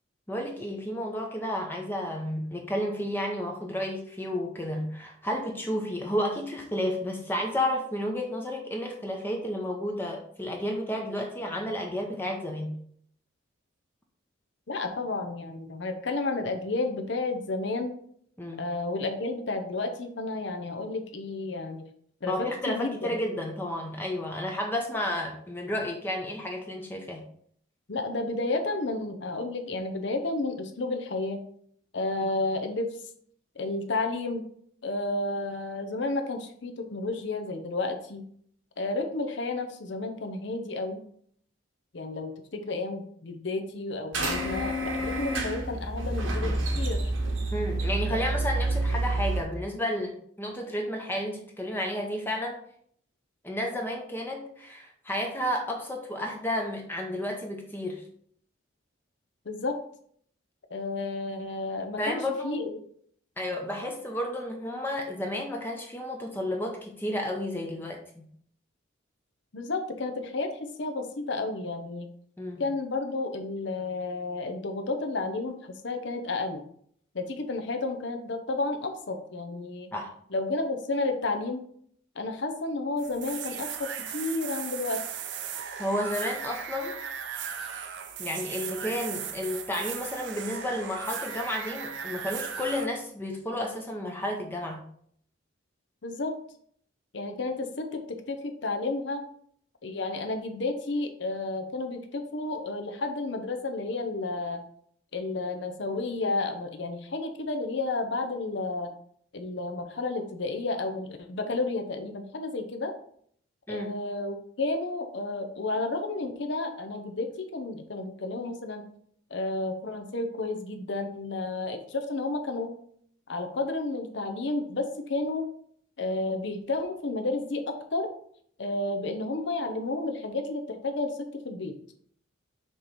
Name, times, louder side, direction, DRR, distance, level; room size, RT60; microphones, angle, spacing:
voice 1, 0.3-12.8 18.4-18.6 22.3-27.2 32.2-32.3 47.5-52.6 53.4-58.0 62.0-62.6 63.4-68.3 72.4-72.6 79.9-80.1 85.8-87.0 88.2-94.8 113.7-114.0, left 1 dB, 10° left, 1 dB, 0.6 m, -32 dB
voice 2, 14.7-17.9 18.6-21.8 22.2-23.2 27.9-31.4 31.9-32.9 33.6-34.4 34.8-38.2 38.8-41.0 41.9-47.0 48.1-48.2 59.5-59.7 60.7-62.7 69.5-70.5 70.8-72.1 72.6-76.6 77.1-79.9 80.3-81.6 82.2-85.0 96.0-96.3 97.1-98.0 98.3-99.2 99.8-104.6 105.1-108.9 109.3-112.9 113.7-118.9 119.3-122.7 123.3-125.4 126.0-128.1 128.6-131.7, left 2 dB, 60° left, 5 dB, 0.7 m, -31 dB
sound 1, 44.1-49.4, right 2 dB, 80° right, 1.3 m, -28 dB
sound 2, 83.0-92.9, right 8 dB, 60° right, 0.6 m, -37 dB
6.3 x 3.0 x 5.0 m, 0.63 s
head